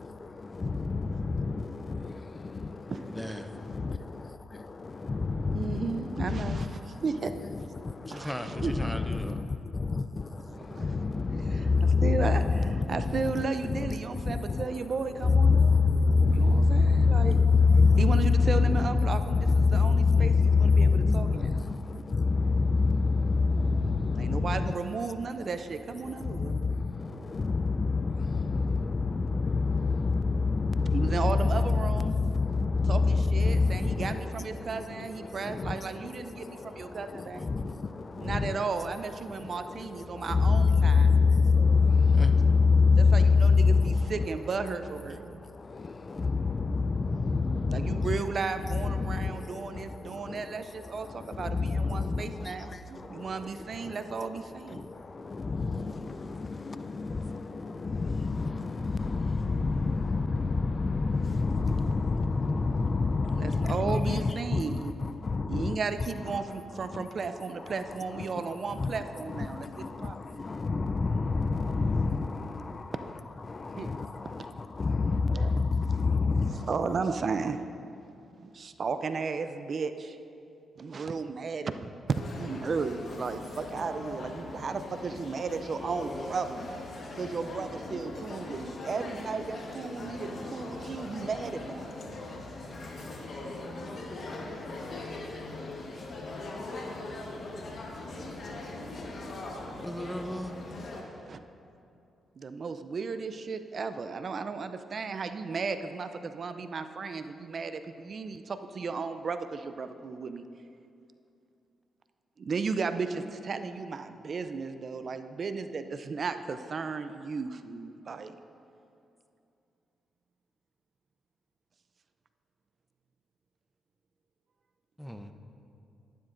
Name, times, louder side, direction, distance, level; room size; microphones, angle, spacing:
voice 1, 0.0-76.9, left 4 dB, 40° left, 0.3 m, -27 dB
voice 2, 3.1-3.6 8.1-9.4 42.1-42.3 99.8-100.6 125.0-125.3, equal, ahead, 0.7 m, -37 dB
voice 3, 5.5-6.7 7.0-7.3 8.1-8.3 8.6-8.7 10.7-10.8 12.0-12.4 12.9-17.4 18.0-21.5 24.2-26.6 30.9-32.1 32.9-37.5 38.2-41.2 43.0-45.4 47.7-52.7 53.1-54.8 63.4-64.9 65.5-70.2 73.7-73.9 75.3-75.5 76.7-77.6 78.5-80.2 80.8-81.8 82.0-86.7 87.2-91.9 101.2-101.4 102.4-110.4 112.4-118.4, right 4 dB, 55° right, 0.5 m, -34 dB
sound 1, 82.1-101.0, left 2 dB, 55° left, 1.3 m, -40 dB
12.0 x 11.5 x 2.6 m
supercardioid pair, 55°, 0 cm